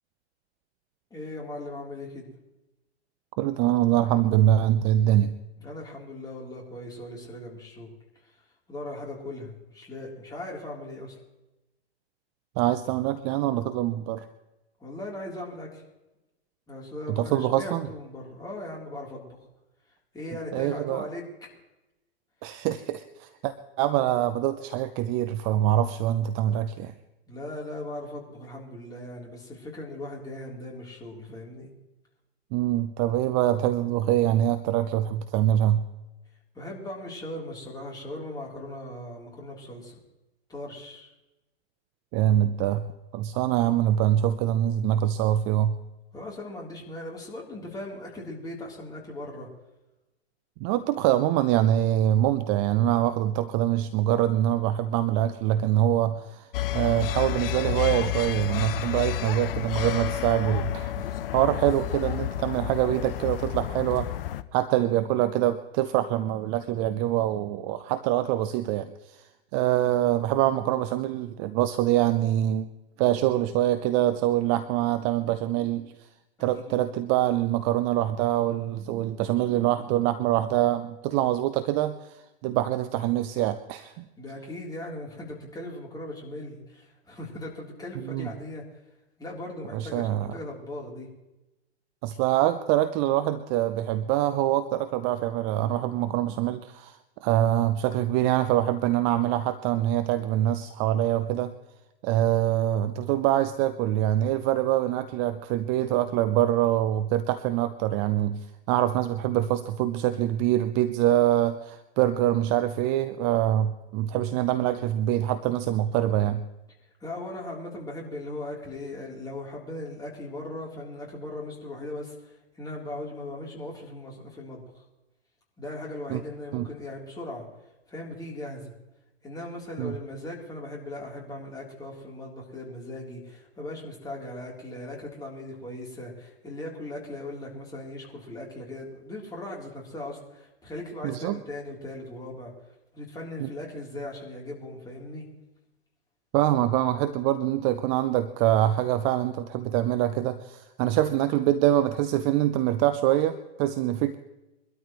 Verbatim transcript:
ايه يا معلم، عامل ايه كده؟ كله تمام والله الحمد لله. انت إيه الدنيا؟ انا الحمد لله والله كويس، هو لسه راجع من الشغل. بدور على حاجه اكلها، مش لاقي، مش عارف اعمل ايه اصلا. عايز تعمل اكل يعني ولا تطلب من بره؟ والله انا عايز اعمل اكل، بس بتعرف أنا تطبخ شبعت اصلا؟ من بره. اه يا عم بعرف اطبخ. ايه يعني تاني ايه هتوه بقى؟ عليك؟ يا عم انا ما دقتش حاجات كتير فما اعرفش بقى انت تعمل اكل يعني. لا لا بعرف اطبخ الحمد لله يعني، بس الفكره ان الواحد جاي همدان من الشغل، فاهمني. امم طب ايه بقى بتحب تطبخ ايه؟ يعني ايه اكتر اكله بتحب تعملها؟ بحب اعمل الشاورما الصراحه، الشاورما مع مكرونه، مكرونه بصلصه، طرش. جامد ده. خلصانه يا عم، نبقى نشوف كده ننزل ناكل سوا في يوم. خلاص انا ما عنديش مانع، بس برضه انت فاهم اكله البيت احسن من اكل بره. هو الطبخ عموما يعني ممتع. يعني انا واخد الطبخ ده مش مجرد ان انا بحب اعمل اكل، لكن هو آه، اتحول بالنسبه لي هوايه شويه، لما تكون بقى في مزاج كده من غير ما تستعجل. حوار حلو كده ان انت تعمل حاجة بايدك كده وتطلع حلوة. حتى اللي بياكلها كده بتفرح لما الاكل بيعجبه، او حتى لو اكلة بسيطة يعني. أه بحب اعمل مكرونة بشاميل. الوصفة دي يعني فيها شغل شوية كده، تسوي اللحمة تعمل بشاميل، ترت- اكيد. ترتب بقى المكرونة لوحدها وال- والبشاميل لوحده واللحمة لوحدها، بتطلع مظبوطة كده. تبقى حاجة تفتح النفس يعني. ده اكيد يعني انت بتتكلم في مكرونه بشاميل. ده انت بتتكلم في اكل مم. عاديه. لا برضو يا محتاجه محتاجه باشا، طباخ دي. اصل اكتر اكل الواحد بيحبها هو اكتر اكل بيعرف يعملها. انا بحب المكرونه بشاميل آه بشكل كبير يعني، فبحب ان انا اعملها حتى ان هي تعجب الناس حواليا وكده. آه انت بتقول بقى عايز تاكل، يعني ايه الفرق بقى بين اكلك في البيت واكلك بره؟ وبترتاح فين اكتر يعني؟ اعرف ناس بتحب الفاست فود بشكل كبير، بيتزا، برجر، مش عارف ايه. آه ما بتحبش ان هي تعمل اكل في البيت، حتى الناس المغتربه يعني. لا هو انا عامه بحب اللي هو اكل ايه، لو حبينا الاكل بره فان الاكل بره ميزته الوحيده بس ان انا ما بعوز ما بعملش، ما اقفش في المص... في المطبخ. ده الحاجه الوحيده ان انا ممكن يعني بسرعه، فاهم، بتيجي جاهزه. انما مثلا لو للمزاج فانا بحب، لا احب اعمل اكل واقف في المطبخ كده بمزاجي. ما بقاش مستعجل على اكل، الاكل يطلع من ايدي كويسه. اللي ياكل الاكله يقول لك مثلا يشكر في الاكله كده، دي بتفرحك ذات نفسها اصلا. بتخليك تبقى عايز تعمل بالظبط. تاني وتالت ورابع، وتتفنن في الاكل ازاي عشان يعجبهم، فاهمني. فاهمك فاهمك حتى برضه ان انت يكون عندك آه، حاجه فعلا انت بتحب تعملها كده. انا شايف ان اكل البيت دايما بتحس فيه ان انت مرتاح شويه، تحس ان فيك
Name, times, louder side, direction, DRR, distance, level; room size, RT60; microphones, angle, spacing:
voice 1, 1.1-2.3 5.6-7.9 8.2-8.3 8.7-11.2 14.8-15.8 16.7-19.4 20.1-21.5 27.3-31.7 36.6-40.0 40.5-41.1 46.1-49.5 76.7-76.9 84.2-88.6 89.2-91.1 117.0-124.8 125.6-127.5 127.9-128.7 129.2-142.5 142.9-145.3, left 1 dB, 10° left, -3 dB, 3.6 m, -38 dB
voice 2, 3.4-5.4 12.6-14.2 17.1-17.9 20.5-21.0 22.4-26.9 32.5-35.8 42.1-42.9 43.1-45.8 50.6-56.5 56.7-64.1 64.5-69.2 69.5-72.7 73.0-75.9 76.4-82.0 82.4-84.0 88.1-88.3 89.7-90.3 92.0-97.0 97.2-101.5 102.0-116.4 126.1-126.2 126.5-126.7 129.8-129.9 141.0-141.4 143.4-143.5 146.3-154.1, right 13 dB, 30° right, 13 dB, 0.6 m, -24 dB
sound 1, 56.5-64.4, left 13 dB, 55° left, 0.7 m, -30 dB
23.0 x 12.5 x 3.2 m, 0.99 s
hypercardioid pair, 120°, 34 cm